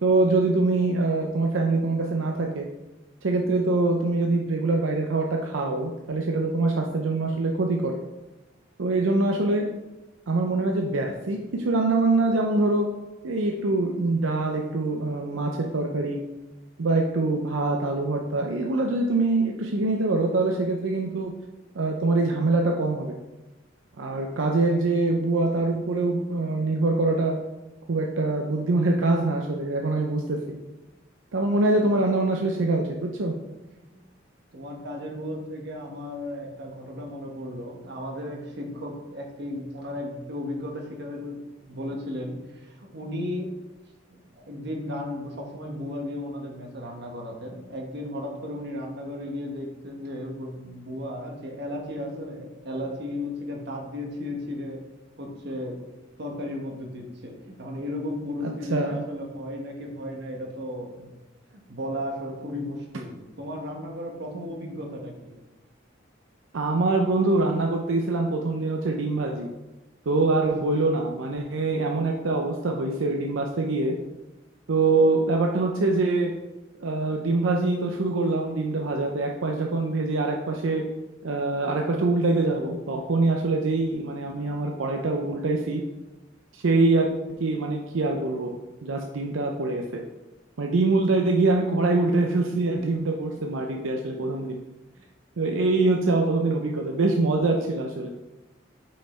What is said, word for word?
তো যদি তুমি আহ, তোমার ফ্যামিলি তোমার কাছে না থাকে, সেক্ষেত্রে তো তুমি যদি রেগুলার বাইরের খাবারটা খাও, তাহলে সেটা তো তোমার স্বাস্থ্যের জন্য আসলে ক্ষতিকর। তো এই জন্য আসলে আমার মনে হয় যে বেসিক কিছু রান্না বান্না, যেমন ধরো এই একটু ডাল, একটু আহ, মাছের তরকারি, বা একটু ভাত আলু ভর্তা, এগুলো যদি তুমি একটু শিখে নিতে পারো, তাহলে সেক্ষেত্রে কিন্তু আহ, তোমার এই ঝামেলাটা কম হবে। আর কাজের যে বুয়া, তার উপরেও আহ, নির্ভর করাটা খুব একটা বুদ্ধিমানের কাজ না আসলে, এখন আমি বুঝতেছি। তো আমার মনে হয় যে তোমার রান্না বান্না আসলে শেখা উচিত, বুঝছো? তোমার কাজের বল থেকে আমার একটা ঘটনা মনে পড়লো। আমাদের এক শিক্ষক একটি ওনার একটি অভিজ্ঞতা শিকারে বলেছিলেন। উনি একদিন রান সবসময় বুয়া দিয়ে ওনাদের মেসে রান্না করাতেন। একদিন হঠাৎ করে উনি রান্নাঘরে গিয়ে দেখতেন যে বুয়া যে এলাচি আছে, এলাচি হচ্ছে গিয়ে দাঁত দিয়ে ছিঁড়ে ছিঁড়ে হচ্ছে তরকারির মধ্যে দিচ্ছে। এখন এরকম পরিস্থিতি আচ্ছা, আসলে হয় নাকি হয় না, এটা তো বলা আসলে খুবই মুশকিল। তোমার রান্না করার প্রথম অভিজ্ঞতাটা কি? আমার বন্ধু রান্না করতে গেছিলাম, প্রথম দিন হচ্ছে ডিম ভাজি। তো আর বইলো না, মানে এমন একটা অবস্থা হয়েছে ডিম ভাজতে গিয়ে। তো ব্যাপারটা হচ্ছে যে আহ, ডিম ভাজি তো শুরু করলাম, ডিমটা ভাজাতে এক পাশ যখন ভেজে আরেক পাশে আহ, আরেক পাশটা উল্টাইতে যাব, তখনই আসলে যেই মানে আমি আমার কড়াইটা উল্টাইছি, সেই আর কি, মানে কি আর বলবো, জাস্ট ডিমটা পড়ে গেছে। মানে ডিম উল্টাইতে গিয়ে আমি কড়াই উল্টে ফেলছি, আর ডিমটা পড়ছে মাটিতে আসলে প্রথম দিন। তো এই হচ্ছে আমাদের অভিজ্ঞতা, বেশ মজার ছিল আসলে।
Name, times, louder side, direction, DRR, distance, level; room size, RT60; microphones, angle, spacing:
voice 1, 0.0-2.7 3.2-8.0 8.8-9.6 10.3-12.9 13.2-16.2 16.8-21.3 21.7-23.1 24.0-27.4 27.9-30.6 31.3-33.3 58.4-59.0 66.5-69.5 70.1-74.0 74.7-76.3 76.8-80.8 81.2-85.8 86.5-87.1 87.4-88.5 88.8-90.0 90.6-94.6 95.4-98.1, right 2 dB, 85° right, 1 dB, 0.6 m, -24 dB
voice 2, 34.5-43.5 44.1-54.8 55.2-55.8 56.2-61.1 61.5-65.3 94.2-94.3, left 1 dB, 60° right, 1 dB, 1.3 m, -35 dB
5.6 x 5.3 x 4.3 m, 1.1 s
head